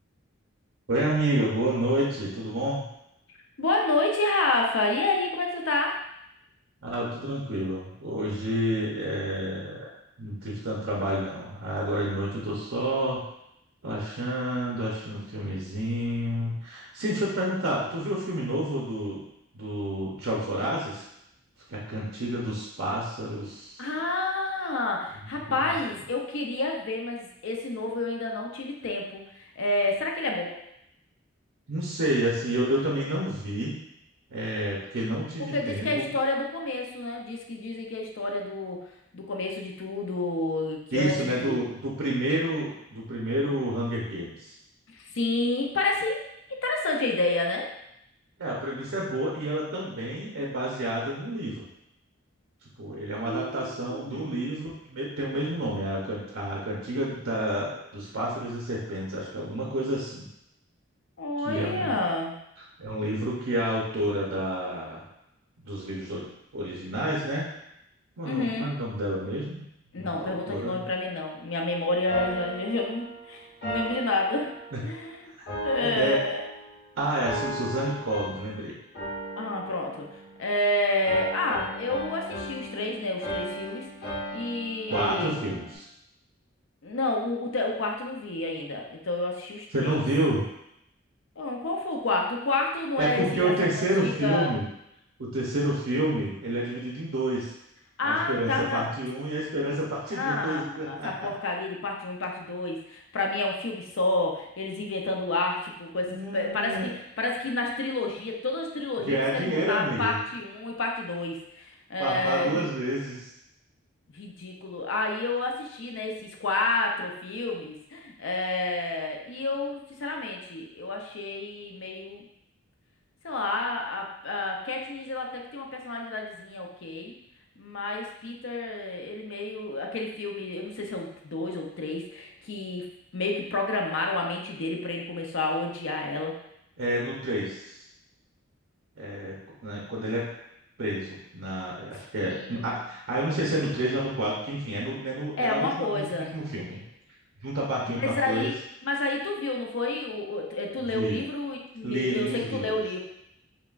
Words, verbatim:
Oi, amiga, boa noite, tudo bom? Boa noite, Rafa. E aí, como é que tu tá? Ah, eu tô tranquilo. Hoje é, não tive tanto trabalho, não. Ah, agora de noite eu tô só relaxando, assistindo um filmezinho. Sim, deixa eu te perguntar, tu viu o filme novo do, do Jogos Vorazes? Que é a Cantiga dos Pássaros. Ah, rapaz, eu queria ver, mas esse novo eu ainda não tive tempo. É, será que ele é bom? Não sei, assim, eu, eu também não vi, é, porque não tive Porque diz que é a tempo. história do começo, né? Diz que dizem que é a história do, do começo de tudo, que Isso, né, do, é... do primeiro, do primeiro Hunger Games. Sim, parece interessante a ideia, né? É, a premissa é boa e ela também é baseada no livro. Tipo, ele é uma adaptação do livro que me- tem o mesmo nome, a, Can- a Cantiga da, dos Pássaros e Serpentes, acho que é alguma coisa assim. Que é um, Olha, é um livro que a autora da, dos livros ori- originais, né? Como é o nome como é o uhum. nome dela mesmo? O nome Não, da pergunta de autora? nome pra mim não. Minha memória já, já, já não, não lembro de nada. É, É... ah, é a Su- Suzanne Collins, lembrei. Ah, pronto. É, Ah, eu assisti os três, né? Os três filmes. Quatro E. filmes. Não, o, o, te- o quarto eu não vi ainda. Então eu assisti os Você não três. viu? Ah, qual foi o quarto? O quarto não É é porque esse, o essa terceiro filme, cantiga. o terceiro filme, ele é dividido em dois. A Ah, Esperança Parte tá. um e a Esperança Parte dois. Ah, essa porcaria de parte um e parte dois. Pra mim é um filme só. Eles inventando arte, tipo, coisas. Parece que, parece que nas trilogias, todas as trilogias, eles Ganhar querem dinheiro, botar amiga. parte um e parte dois. Papar duas É, vezes. ridículo. Aí eu assisti, né, esses quatro filmes, é, e eu, sinceramente, eu achei meio, sei lá, a, a Katniss, ela até que tem uma personalidadezinha ok, mas Peter, ele meio, aquele filme, eu não sei se é o dois ou três, que meio que programaram a mente dele pra ele começar a odiar ela. É no três, é, né, quando ele é preso. Na, acho que é. Sim. Ah, ah, eu não sei se é no três ou no quatro, porque enfim, é no, é no, é É na alguma última, no último coisa. filme. Junta a parte um e Mas parte dois. aí, mas aí tu viu, não foi? O- o- tu leu o Vi. livro e me- eu Li sei os que tu leu o livros. livro.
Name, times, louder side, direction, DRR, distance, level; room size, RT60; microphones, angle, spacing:
voice 1, 0.9-2.8 6.8-9.9 10.2-13.2 13.8-19.2 19.5-21.0 21.7-23.8 25.6-25.7 31.7-33.8 34.3-36.1 40.9-44.5 48.4-51.6 52.8-60.3 61.4-62.0 62.8-65.1 65.6-66.3 66.5-67.5 68.2-69.6 70.0-70.8 74.7-74.8 75.8-76.2 77.0-78.7 84.9-85.8 89.7-90.4 93.0-94.7 95.2-97.5 98.0-101.1 106.0-106.9 109.0-110.2 112.0-113.3 136.8-137.8 139.0-139.3 139.6-140.3 140.8-146.8 147.4-148.5 150.9-151.2 151.8-152.6, right 1 dB, 85° right, -3 dB, 0.8 m, -29 dB
voice 2, 3.6-6.0 23.8-30.6 35.4-38.8 39.1-41.6 44.9-46.2 46.5-47.7 53.3-54.4 61.2-62.4 68.2-68.7 69.9-74.5 74.8-75.3 75.6-76.4 79.4-80.1 80.4-83.9 84.3-85.4 86.8-90.0 91.4-94.5 98.0-98.9 100.1-106.9 107.2-112.7 114.1-122.2 123.2-127.1 127.6-132.9 133.1-136.3 142.3-142.8 145.4-146.3 147.9-148.6 148.8-153.0, left 2 dB, 70° left, 1 dB, 0.6 m, -29 dB
sound 1, 72.1-75.0 75.5-76.8 77.2-78.6 78.9-80.7 81.0-85.8, right 1 dB, 55° left, 1.1 m, -36 dB
5.8 x 2.2 x 2.4 m, 0.78 s
head